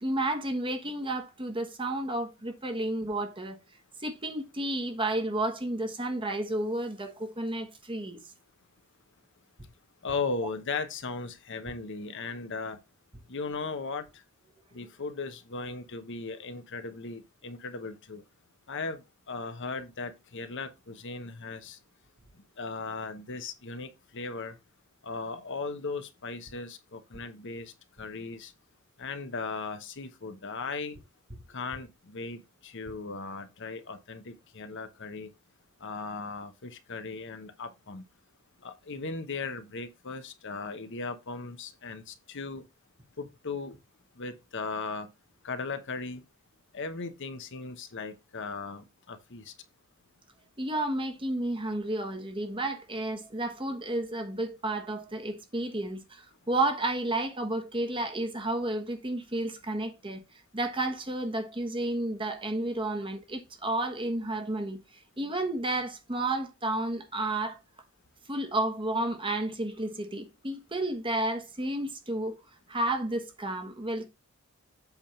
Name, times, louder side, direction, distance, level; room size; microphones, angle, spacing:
voice 1, 0.0-3.6 4.0-8.2 50.6-60.2 60.5-64.8 65.2-67.6 68.3-72.3 72.7-74.1, right 1 dB, 25° right, 1.3 m, -31 dB
voice 2, 10.0-12.8 13.3-14.1 14.7-18.2 18.7-19.0 19.3-21.8 22.6-24.6 25.0-28.5 29.0-31.0 31.5-35.3 35.8-38.0 38.6-42.6 43.2-43.7 44.2-45.1 45.4-46.2 46.7-49.5, left 4 dB, 55° left, 0.9 m, -37 dB
8.1 x 3.5 x 5.6 m
head